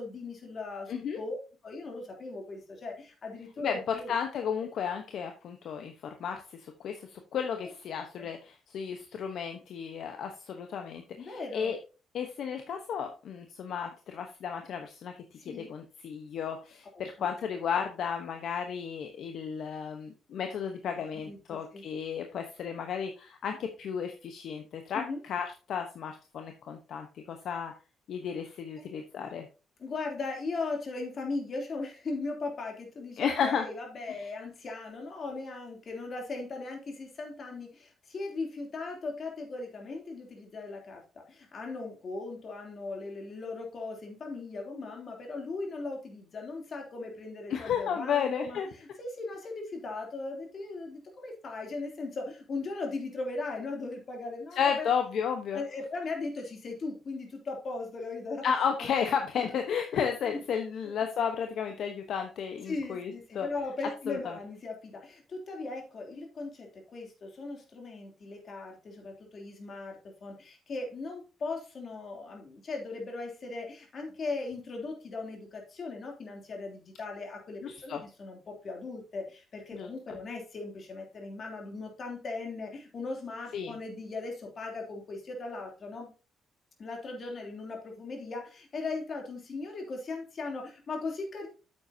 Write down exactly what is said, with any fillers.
Soldini sulla sul Mh-mh. conto, io non lo sapevo questo, cioè addirittura Beh, è importante comunque anche, appunto, informarsi su questo, su quello che si ha, Esatto. sulle sugli strumenti, assolutamente. Vero. E e se nel caso, mhmm, insomma, ti trovassi davanti a una persona che ti chiede Sì. consiglio per quanto riguarda magari il metodo di pagamento sì. che può essere magari anche più efficiente tra Mh-mh. carta, smartphone e contanti, cosa gli diresti di utilizzare? Guarda, io ce l'ho in famiglia, io c'ho il mio papà che tu dici: "Okay, vabbè, è anziano", no, neanche, non rasenta neanche i sessant anni, si è rifiutato categoricamente di utilizzare la carta. Hanno un conto, hanno le le loro cose in famiglia con mamma, però lui non la utilizza, non sa come prendere soldi alla Bene. bancomat sì, sì, no, si è rifiutato. Ho detto io ho detto: "Come fai?" Cioè, nel senso, un giorno ti ritroverai, no, a dover pagare. "No, Certo, vabbè" ovvio, ovvio. e e poi mi ha detto: "Ci sei tu, quindi tutto a posto", capito? Ah, okay, va bene. Sei sei la sua praticamente aiutante in Sì, sì, sì, questo, però per le assolutamen mani si affida. Tuttavia, ecco, il concetto è questo: sono strumenti, le carte, soprattutto gli smartphone, che non possono am cioè dovrebbero essere anche introdotti da un'educazione, no, finanziaria digitale a quelle persone che Giusto. sono un po' più adulte, perché comunque Giusto. non è semplice mettere in mano ad un ottantenne uno Sì. smartphone e dirgli: "Adesso paga con questo". Io tra l'altro, no, l'altro giorno ero in una profumeria, era entrato un signore così anziano, ma così cari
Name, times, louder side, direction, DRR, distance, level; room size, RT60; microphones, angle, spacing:
voice 1, 0.0-1.4 1.6-4.1 8.2-8.3 11.2-11.7 15.4-15.7 17.2-17.3 21.3-21.8 24.9-25.2 28.8-28.9 29.8-41.0 41.3-54.9 55.5-58.4 58.8-58.9 59.4-59.6 60.3-60.4 62.7-86.1 86.8-91.5, left 3 dB, 50° left, 2 dB, 3.2 m, -38 dB
voice 2, 0.9-1.2 3.6-11.8 12.1-27.7 28.1-29.5 33.2-33.6 34.2-34.3 47.5-48.7 54.5-55.6 58.4-63.5 64.1-64.2 77.6-78.0 79.7-80.2 83.5-83.7, left 7 dB, 70° left, 5 dB, 1.1 m, -33 dB
9.3 x 7.8 x 2.8 m, 0.33 s
cardioid pair, 90°, 0 cm